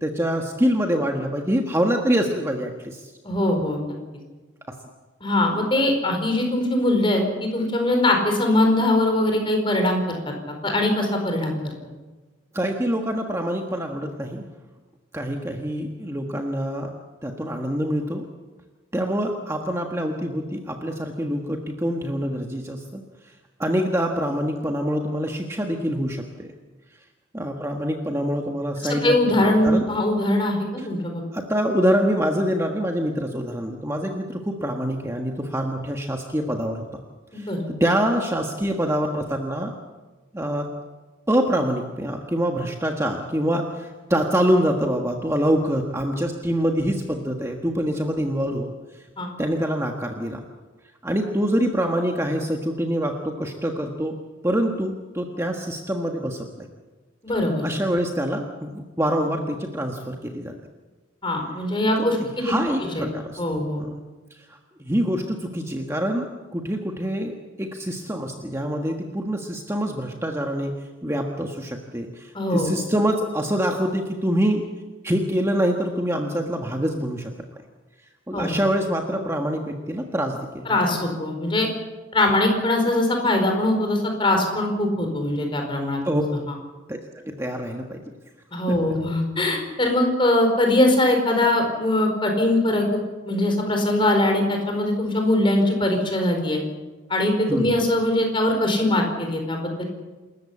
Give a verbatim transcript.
त्याच्या स्किलमध्ये वाढलं पाहिजे, ही भावना तरी असली पाहिजे ॲटलीस्ट. हो, हो. नक्कीच. असं. हां, मग ते अ, ही जी तुमची मूल्य आहेत, ती तुमच्या म्हणजे नातेसंबंधावर वगैरे काही परिणाम करतात का? क- आणि कसा परिणाम करतात? काही-काही लोकांना प्रामाणिकपणा आवडत नाही. काही-काही लोकांना त्यातून आनंद मिळतो. त्यामुळं आपण आपल्या अवती-भोवती आपल्यासारखे लोकं टिकवून ठेवणं गरजेचं असतं. अनेकदा प्रामाणिकपणामुळं तुम्हाला शिक्षा देखील होऊ शकते. अ, प्रामाणिकपणामुळं तुम्हाला असं साईडला काही ठेवलं उदाहरण कारण अ, उदाहरण आहे का तुमच्या बाबतीत? आता उदाहरण मी माझं देणार नाही, माझ्या मित्राचं उदाहरण देतो. माझा एक मित्र खूप प्रामाणिक आहे आणि तो फार मोठ्या शासकीय पदावर होता. बरं. तर त्या शासकीय पदावर असताना अ, अप्रामाणिकपणा किंवा भ्रष्टाचार किंवा चा चालून जातं बाबा, तू अलाऊ कर. आमच्याच टीममध्ये हीच पद्धत आहे. तू पण याच्यामध्ये इन्व्हॉल्व हो. हां, त्याने त्याला नकार दिला. आणि तो जरी प्रामाणिक आहे, सचोटीने वागतो, कष्ट करतो, परंतु तो त्या सिस्टममध्ये बसत नाही. बरोबर. अशा वेळेस त्याला वारंवार त्याची ट्रान्सफर केली जाते. हां, म्हणजे या तर गोष्टी किती हा एक चुकीच्या आहेत. प्रकार हो, असतो. हो. हं. ही गोष्ट चुकीची आहे. कारण कुठे-कुठे एक सिस्टम असते, ज्यामध्ये ती पूर्ण सिस्टमच भ्रष्टाचाराने व्याप्त असू शकते. ती हो, सिस्टमच असं दाखवते, की तुम्ही हे केलं नाही, तर तुम्ही आमच्यातला भागच बनू शकत नाही. मग हो. अशा वेळेस मात्र प्रामाणिक व्यक्तीला त्रास देखील त्रास होतो. होतो. म्हणजे प्रामाणिकपणाचा जसा फायदा पण होतो, तसा त्रास पण खूप होतो म्हणजे त्या प्रमाणात हो, असं. हां. त्याच्यासाठी तयार राहिलं पाहिजे. हो. तर मग अ, कधी असा एखादा अ, कठीण परग म्हणजे असा प्रसंग आला आणि त्याच्यामध्ये तुमच्या मूल्यांची परीक्षा झाली आहे आणि ते तुम्ही हं. असं म्हणजे त्यावर कशी मात केली आहे त्याबद्दल?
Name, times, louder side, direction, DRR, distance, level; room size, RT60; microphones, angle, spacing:
voice 1, 0.0-3.1 4.7-4.8 12.5-14.5 15.1-16.9 17.2-18.2 18.9-23.3 23.6-26.5 27.3-29.9 30.8-30.9 31.3-36.8 37.3-39.7 40.3-40.7 41.3-48.7 49.4-50.4 51.0-54.1 54.4-56.7 57.6-60.5 62.0-62.1 62.4-63.4 63.8-63.9 64.5-74.6 75.0-77.3 78.3-80.7 86.0-86.2 86.9-88.0 88.7-88.8 97.5-97.7, equal, 15° right, 2 dB, 1.4 m, -25 dB
voice 2, 3.2-4.0 5.2-10.3 10.6-11.7 29.0-31.2 37.3-37.6 49.2-49.3 57.2-57.7 61.2-62.5 62.9-63.1 63.4-63.8 72.3-72.7 78.3-78.5 80.6-81.7 82.1-86.0 88.5-93.0 93.3-96.6 97.1-99.8, left 1 dB, 25° left, 3 dB, 4.7 m, -21 dB
28.0 x 14.0 x 8.6 m, 1.2 s
head